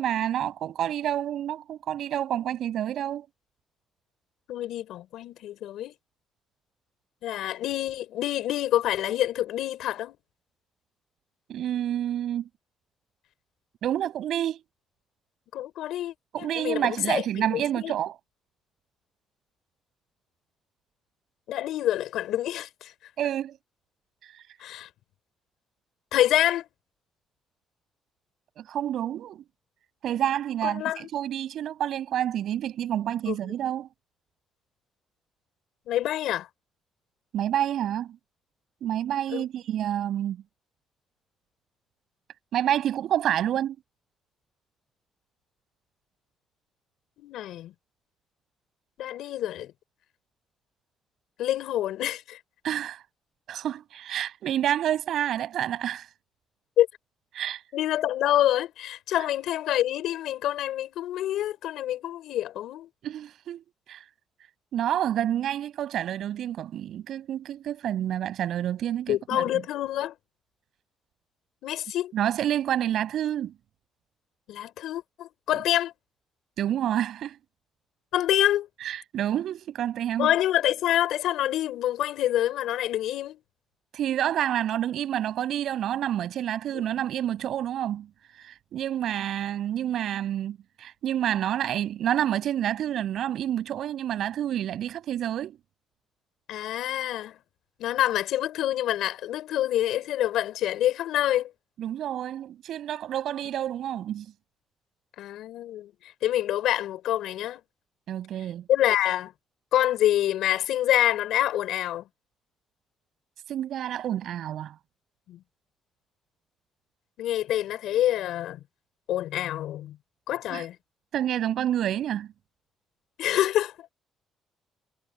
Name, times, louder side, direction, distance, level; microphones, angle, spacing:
voice 1, 0.0-3.3 11.5-12.5 13.8-14.6 16.3-18.2 23.2-23.6 24.2-24.3 28.6-29.4 30.0-33.9 37.3-38.2 38.8-40.4 42.5-43.8 52.6-53.0 53.5-56.1 57.3-57.6 63.0-64.0 64.7-69.4 72.1-73.5 76.6-77.4 78.8-80.3 83.9-88.1 88.4-95.6 101.8-104.3 108.1-108.6 113.5-114.7 120.5-120.6 121.1-122.3, right 11 dB, 75° right, 5.9 m, -28 dB
voice 2, 4.5-5.9 7.2-10.2 15.5-17.9 21.5-22.9 24.6-24.9 26.1-26.6 30.6-31.1 33.2-33.4 35.9-36.5 39.3-39.5 47.2-47.7 49.0-49.7 51.4-52.4 56.8-56.9 57.7-62.9 69.1-70.1 71.6-72.1 74.5-75.9 78.1-78.7 80.2-83.4 86.7-86.8 96.5-97.4 97.8-101.5 105.2-105.9 106.2-107.6 108.7-109.3 109.7-112.0 115.3-115.4 117.2-118.6 119.1-120.0 120.3-120.8 123.2-123.9, left 13 dB, 85° left, 4.4 m, -27 dB
cardioid pair, 90°, 0 cm